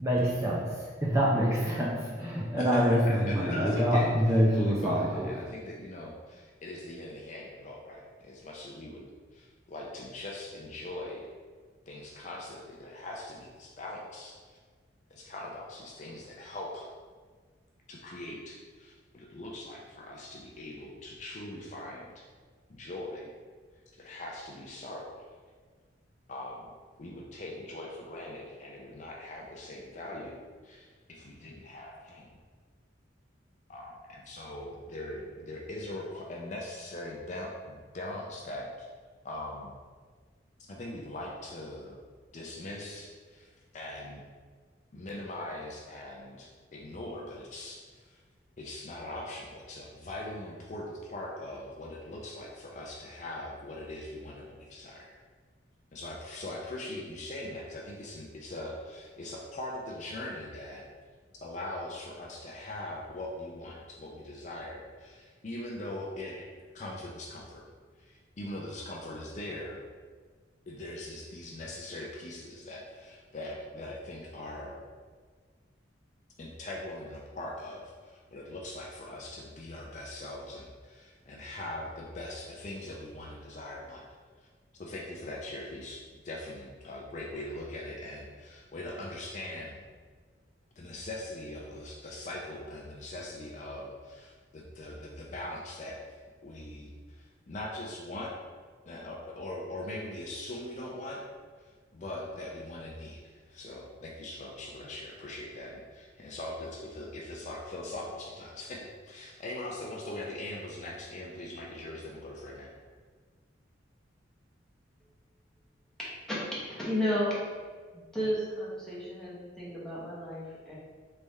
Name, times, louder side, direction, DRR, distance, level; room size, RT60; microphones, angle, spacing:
voice 1, 0.0-5.3, equal, 15° right, -5 dB, 0.5 m, -26 dB
voice 2, 2.6-4.1 4.6-9.1 9.3-11.3 11.9-14.4 15.1-16.9 17.9-22.2 22.7-23.3 24.0-25.1 26.3-26.7 27.0-30.4 30.6-32.3 33.7-38.9 39.2-39.7 40.7-42.0 42.3-43.5 43.7-44.2 44.9-47.8 48.6-55.1 55.9-60.8 61.4-66.5 66.7-67.6 68.4-69.8 70.7-74.8 76.4-84.0 84.8-89.8 90.8-96.0 96.4-96.9 97.5-98.3 98.9-101.2 101.9-112.7, left 1 dB, 40° left, -1 dB, 0.4 m, -41 dB
voice 3, 116.3-117.3 118.1-120.8, equal, 5° left, -8 dB, 1.0 m, -32 dB
3.5 x 3.2 x 4.1 m, 1.5 s
head